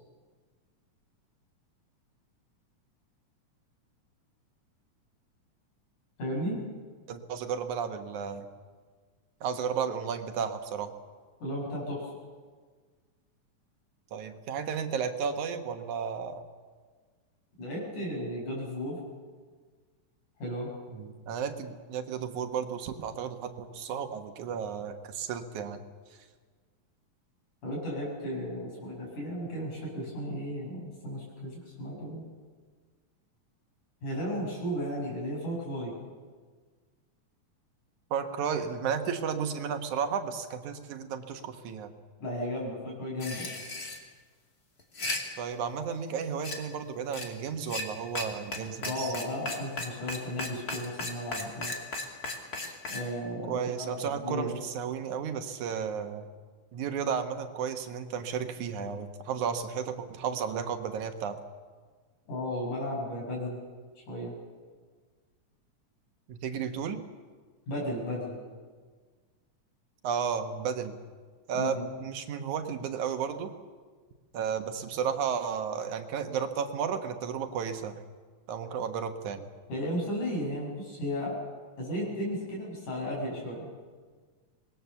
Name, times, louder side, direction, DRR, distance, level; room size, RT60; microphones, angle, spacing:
voice 1, 6.2-6.6 11.4-12.1 17.6-19.0 20.4-20.7 27.6-32.2 34.0-35.9 42.2-43.5 48.8-51.7 52.9-54.5 62.3-63.6 64.1-64.3 67.7-68.4 71.5-71.7 79.7-81.4 81.8-83.7, equal, 85° left, -3 dB, 9.0 m, -34 dB
voice 2, 7.1-8.5 9.4-10.9 14.1-16.4 20.9-25.8 38.1-41.9 45.4-49.1 53.5-56.3 56.7-61.4 66.3-67.0 70.0-71.0 71.5-73.5 74.3-78.0 78.5-79.5, right 7 dB, 75° right, 7 dB, 2.7 m, -33 dB
sound 1, 43.2-44.0 44.8-45.2 46.4-46.6 47.1-47.3 47.6-47.8 48.1-48.2 48.5-48.6 48.8-53.0, left 2 dB, 30° left, 2.8 m, -34 dB
25.0 x 21.0 x 7.0 m, 1.5 s
omnidirectional pair, 3.5 m